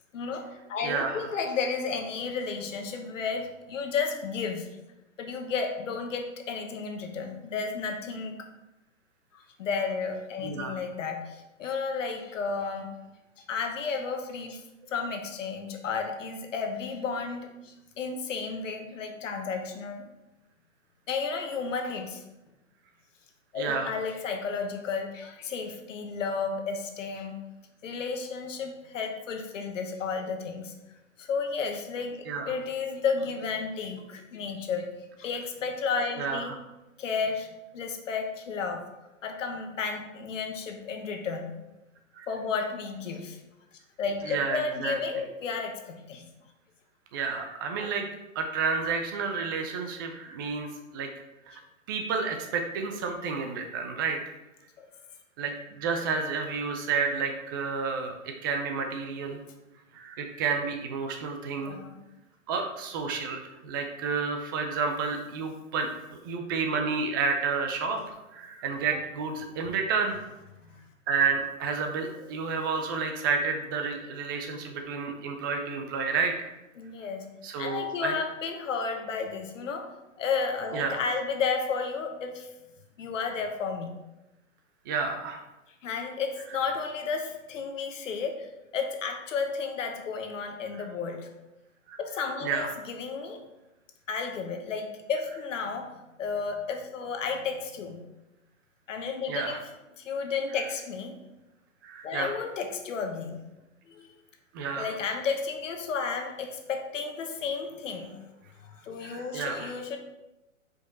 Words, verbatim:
You know, I don't Yeah. think like there is any relationship where you just give, but you get don't get anything in return. There's nothing there, anything Yeah. like that. You know, like um, are we ever free f- from exchange, or is every bond in same way like transactional? And you know, human needs uh, Yeah. are like psychological safety, love, esteem, relationship help fulfill this all the things. So yes, like Yeah. it is the give and take nature. We expect loyalty, Yeah. care, respect, love, or companionship in return for what we give. Like if Yeah. we are giving, Exactly. we are expecting. Yeah. I mean, like a transactional relationship means like people expecting something in return, right? Yes. Like just as uh, you said, like uh, it can be material, it can be emotional thing, Yeah. or social. Like uh, for example, you put you pay money at a shop and get goods in return. And as a bit, you have also like cited the re- relationship between employee to employee, right? Yes, and like So you I have been hurt by this, you know, uh, like yeah. I'll be there for you if you are there for me. Yeah. And it's not only this thing we say, it's actual thing that's going on in the world. If someone Yeah. is giving me, I'll give it. Like if now, uh, if uh, I text you, and in return, Yeah. if, if you didn't text me, then I Yeah. won't text you again. Yeah. Like I'm texting you, so I'm expecting the same thing. To you, sh- Yeah. you should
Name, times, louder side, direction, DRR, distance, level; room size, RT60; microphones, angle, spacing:
voice 1, 0.1-4.7 5.2-8.5 9.3-13.0 13.5-14.6 14.9-20.1 21.1-22.2 23.5-27.4 27.8-30.7 31.2-34.9 35.2-36.5 37.0-37.5 37.7-38.9 39.2-41.6 42.3-43.4 44.0-46.3 51.5-51.6 54.8-54.9 61.6-62.0 70.6-70.7 76.8-77.2 77.6-79.9 80.2-82.5 83.0-83.9 85.8-91.3 92.0-93.4 94.1-98.0 98.9-99.7 100.0-101.2 102.0-103.4 103.9-104.1 104.8-108.2 108.6-110.0, left 5 dB, 65° left, 5 dB, 1.2 m, -32 dB
voice 2, 0.8-1.3 10.4-10.8 23.5-24.0 32.3-32.5 36.2-36.6 42.1-42.3 44.2-45.0 47.1-48.1 48.4-50.7 50.9-51.1 51.5-51.6 51.9-54.2 55.4-59.4 59.9-61.8 62.5-70.2 71.1-76.5 77.4-78.1 80.7-81.0 84.9-85.4 90.7-90.8 91.9-92.0 92.4-92.7 99.3-99.6 101.8-102.3 104.5-104.9 109.0-109.7, right 5 dB, 20° right, 4 dB, 0.4 m, -30 dB
5.2 x 5.0 x 4.0 m, 0.97 s
hypercardioid pair, 130°, 40 cm